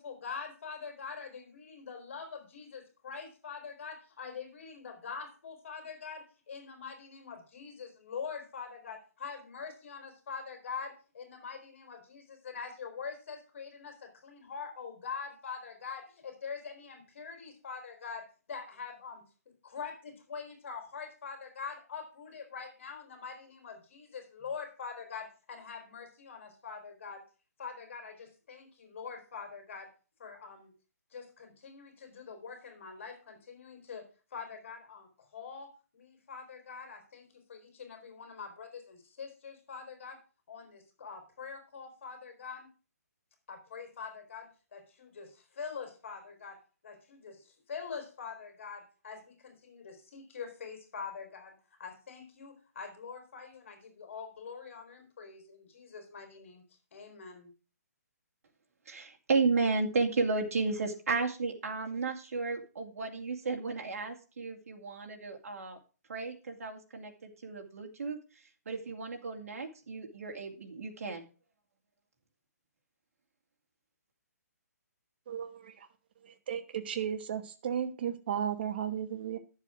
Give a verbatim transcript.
God, Father God? Are they reading the love of Jesus Christ, Father God? Are they reading the gospel, Father God? In the mighty name of Jesus, Lord, Father God, have mercy on us, Father God, in the mighty name of Jesus. And as your word says, create in us a clean heart, oh God, Father God. If there's any impurities, Father God, that have um crept its way into our hearts, Father God, uproot it right now in the mighty name of Jesus, Lord, Father God, and have mercy on us, Father God. Father God, I just thank you, Lord, Father God, for um just continuing to do the work in my life, continuing to, Father God, um, call me, Father God. I thank you for each and every one of my brothers and sisters, Father God, on this uh, prayer call, Father God. I pray, Father God, that you just fill us, Father God, that you just fill us, Father God, as we continue to seek your face, Father God. I thank you, I glorify you, and I give you all glory, honor, and praise in Jesus' mighty name. Amen. Amen. Thank you, Lord Jesus. Ashley, I'm not sure what you said when I asked you if you wanted to uh, pray, because I was connected to the Bluetooth. But if you want to go next, you you're able, you can. Glory, hallelujah. Thank you, Jesus. Thank you, Father. Hallelujah.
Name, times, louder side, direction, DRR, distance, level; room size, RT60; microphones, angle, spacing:
voice 1, 0.0-19.2 19.6-27.2 27.6-29.9 30.2-30.7 31.1-34.0 34.3-40.2 40.5-42.7 43.5-46.6 46.8-56.6 56.9-57.5, left 5 dB, 45° left, 5 dB, 3.9 m, -44 dB
voice 2, 58.9-65.8 66.1-68.2 68.7-71.3, right 4 dB, 60° right, 2 dB, 2.6 m, -33 dB
voice 3, 75.3-75.7 76.5-79.4, right 9 dB, 35° right, 7 dB, 1.1 m, -34 dB
10.5 x 7.4 x 4.9 m, 0.36 s
hypercardioid pair, 170°, 9 cm